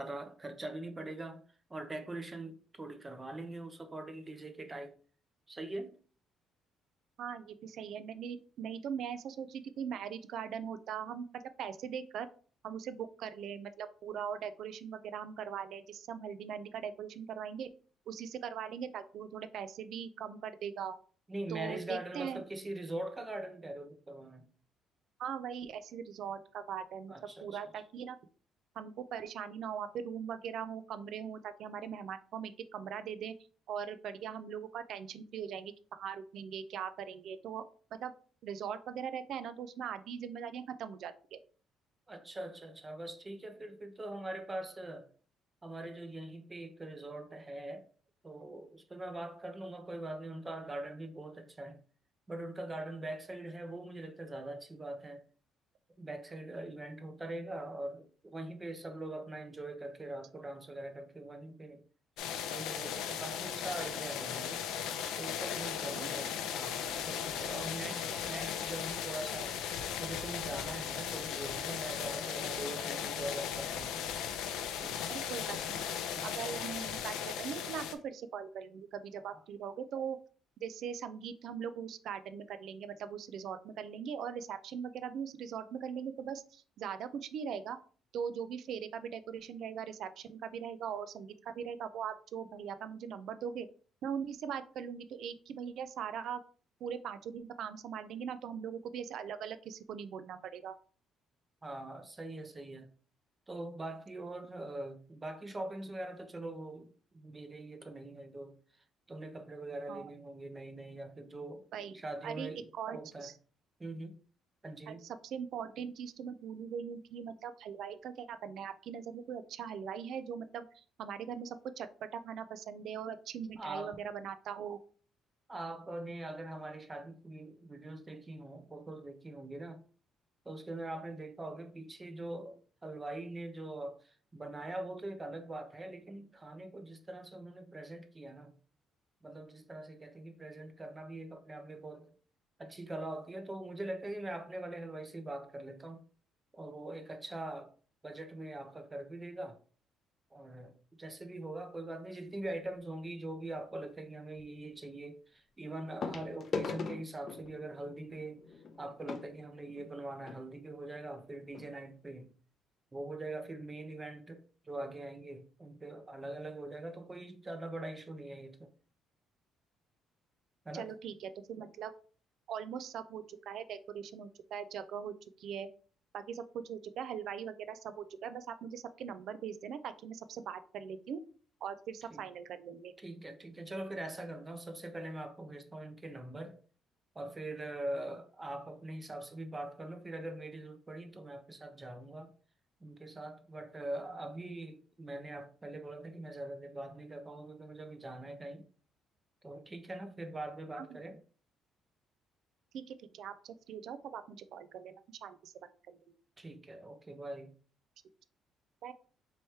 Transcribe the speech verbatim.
ज़्यादा खर्चा भी नहीं पड़ेगा और डेकोरेशन थोड़ी करवा लेंगे उस अकॉर्डिंग डीजे के टाइप। सही है। हाँ ये भी सही है। मैंने नहीं तो मैं ऐसा सोच रही थी कोई मैरिज गार्डन होता, हम मतलब पैसे देकर हम उसे बुक कर ले, मतलब पूरा और डेकोरेशन वगैरह हम करवा लें, जिससे हम हल्दी मेहंदी का डेकोरेशन करवाएंगे उसी से करवा लेंगे, ताकि वो थोड़े पैसे भी कम कर देगा। नहीं, तो मैरिज गार्डन देखते हैं। मतलब किसी रिजॉर्ट का गार्डन कह रहे हो बुक करवाना है? हाँ वही ऐसे रिजॉर्ट का गार्डन मतलब अच्छा पूरा, अच्छा अच्छा। ताकि ना हमको परेशानी ना हो, वहाँ पे रूम वगैरह हो, कमरे हो, ताकि हमारे मेहमान को हम एक एक कमरा दे दें और बढ़िया हम लोगों का टेंशन फ्री हो जाएंगे कि कहाँ रुकेंगे क्या करेंगे। तो मतलब रिजॉर्ट वगैरह रहता है ना, तो उसमें आधी जिम्मेदारियां खत्म हो जाती है। अच्छा अच्छा अच्छा, बस ठीक है फिर फिर तो हमारे पास अ, हमारे जो यहीं पे एक रिजॉर्ट है, तो उस पर मैं बात कर लूंगा, कोई बात नहीं। उनका गार्डन भी बहुत अच्छा है, बट उनका गार्डन बैक साइड है, वो मुझे लगता है ज़्यादा अच्छी बात है। बैक साइड इवेंट होता रहेगा और वहीं पे सब लोग अपना एंजॉय करके रात को डांस वगैरह करके वहीं पे वहीं हो जाएगा, तो काफ़ी अच्छा आइडिया है भाई। तो उसका भी नहीं प्रॉब्लम है। हाँ सब कुछ। और नेक्स्ट नेक्स्ट जब हम थोड़ा सा मुझे कहीं जाना है ना थोड़ी देर में, मैं ज़्यादातर मैं रोड ट्रिप इंजॉय करता हूँ। नहीं कोई बात नहीं। अगर हम बात करेंगे तो मैं आपको फिर से कॉल कर लूंगी कभी जब आप फ्री रहोगे तो। जैसे संगीत हम लोग उस गार्डन में कर लेंगे, मतलब उस रिजॉर्ट में कर लेंगे, और रिसेप्शन वगैरह भी उस रिजॉर्ट में कर लेंगे, तो बस ज्यादा कुछ नहीं रहेगा। तो जो भी फेरे का भी डेकोरेशन रहेगा, रिसेप्शन का भी रहेगा और संगीत का भी रहेगा, वो आप जो भैया का मुझे नंबर दोगे मैं उन्हीं से बात कर लूंगी। तो एक ही भैया सारा पूरे पांचों दिन का काम संभाल देंगे ना, तो हम लोगों को भी ऐसे अलग अलग किसी को नहीं बोलना पड़ेगा। हाँ सही है सही है। तो बाकी और अ, बाकी शॉपिंग्स वगैरह तो चलो वो मेरे ये तो नहीं है, जो तुमने कपड़े वगैरह हाँ लेने होंगे नए नए या फिर जो भाई। शादियों अरे में एक और होता है। चीज, हम्म हम्म। हाँ जी। सबसे इम्पोर्टेंट चीज तो मैं भूल ही गई हूँ कि मतलब हलवाई का क्या करना है। आपकी नजर में कोई अच्छा हलवाई है जो मतलब हमारे घर में सबको चटपटा खाना पसंद है और अच्छी मिठाई आप वगैरह बनाता हो? आपने अगर हमारी शादी की वीडियोस देखी हो, फोटोज देखी होंगी ना, तो उसके अंदर आपने देखा होगा पीछे जो हलवाई ने जो बनाया वो तो एक अलग बात है, लेकिन खाने को जिस तरह से उन्होंने प्रेजेंट किया ना, मतलब जिस तरह से कहते हैं कि प्रेजेंट करना भी एक अपने आप में बहुत अच्छी कला होती है। तो मुझे लगता है कि मैं अपने वाले हलवाई से ही बात कर लेता हूँ और वो एक अच्छा बजट में आपका कर भी देगा। और जैसे भी होगा कोई बात नहीं, जितनी भी आइटम्स होंगी जो भी आपको लगता है कि हमें ये ये चाहिए, इवन हर ओकेजन के हिसाब से भी, अगर हल्दी पे आपको लगता है कि हमने ये बनवाना है, हल्दी पे हो जाएगा, फिर डीजे नाइट पे वो हो जाएगा, फिर मेन इवेंट जो आगे आएंगे उन पे अलग अलग हो जाएगा। तो कोई ज्यादा बड़ा इशू नहीं है ये तो, है ना? चलो ठीक है, तो फिर मतलब ऑलमोस्ट सब हो चुका है, डेकोरेशन हो चुका है, जगह हो चुकी है, बाकी सब कुछ हो चुका है, हलवाई वगैरह सब हो चुका है। बस आप मुझे सबके नंबर भेज देना ताकि मैं सबसे बात कर लेती हूँ और फिर सब ठीक फाइनल कर लेंगे। ठीक है ठीक है, चलो फिर ऐसा करता हूँ, सबसे पहले मैं आपको भेजता हूँ इनके नंबर, और फिर अ, आप अपने हिसाब से भी बात कर लो, फिर अगर मेरी जरूरत पड़ी तो मैं आपके साथ जाऊंगा उनके साथ। बट अभी मैंने आप पहले बोला था कि मैं ज़्यादा देर बात नहीं कर पाऊंगा क्योंकि मुझे अभी जाना है कहीं। तो ठीक है ना, फिर बाद में हाँ बात करें। ठीक है ठीक है, आप जब फ्री हो जाओ तब आप मुझे कॉल कर लेना, हम शांति से बात कर लेंगे। ठीक है, ओके बाय। ठीक है, बाय।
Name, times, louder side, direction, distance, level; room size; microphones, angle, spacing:
voice 1, 0.0-1.4 1.7-4.9 5.5-5.9 21.3-24.5 27.1-27.6 42.1-45.1 45.6-47.9 48.2-51.8 52.3-55.2 56.0-61.8 62.3-64.6 65.1-69.6 70.0-74.0 74.8-75.2 76.2-76.4 101.6-102.9 103.5-108.5 109.1-111.7 111.9-112.7 112.9-113.3 113.8-114.2 114.6-115.0 123.6-124.0 125.5-129.8 130.5-138.5 139.2-142.1 142.6-146.0 146.5-147.7 148.0-149.6 150.3-158.4 158.8-162.3 162.9-164.4 164.7-168.7 170.7-170.9 182.1-182.2 183.0-186.6 187.2-192.3 192.8-198.6 199.4-201.2 206.4-207.5, right 2 dB, 20° right, 0.6 m, -43 dB
voice 2, 7.2-12.3 12.6-17.7 18.1-21.0 21.5-22.4 25.2-27.1 27.4-28.2 28.8-33.3 33.7-37.6 37.9-38.1 38.4-41.4 65.9-66.1 67.8-68.2 75.1-75.8 76.2-80.2 80.6-87.8 88.1-93.7 94.0-96.4 96.8-100.7 109.9-110.1 111.7-111.9 112.2-113.4 114.9-124.8 170.7-171.9 172.5-175.7 176.1-181.2 181.6-182.9 200.8-200.9 202.7-206.0 208.8-208.9, right 8 dB, 65° right, 0.3 m, -41 dB
sound 1, 62.2-77.9, left 8 dB, 90° left, 0.5 m, -37 dB
sound 2, 152.4-152.7 154.4-154.5 156.0-160.4 161.2-161.3 161.5-161.7 162.2-162.3, left 4 dB, 45° left, 0.6 m, -41 dB
3.2 x 3.0 x 4.3 m
cardioid pair, 120°, 0 cm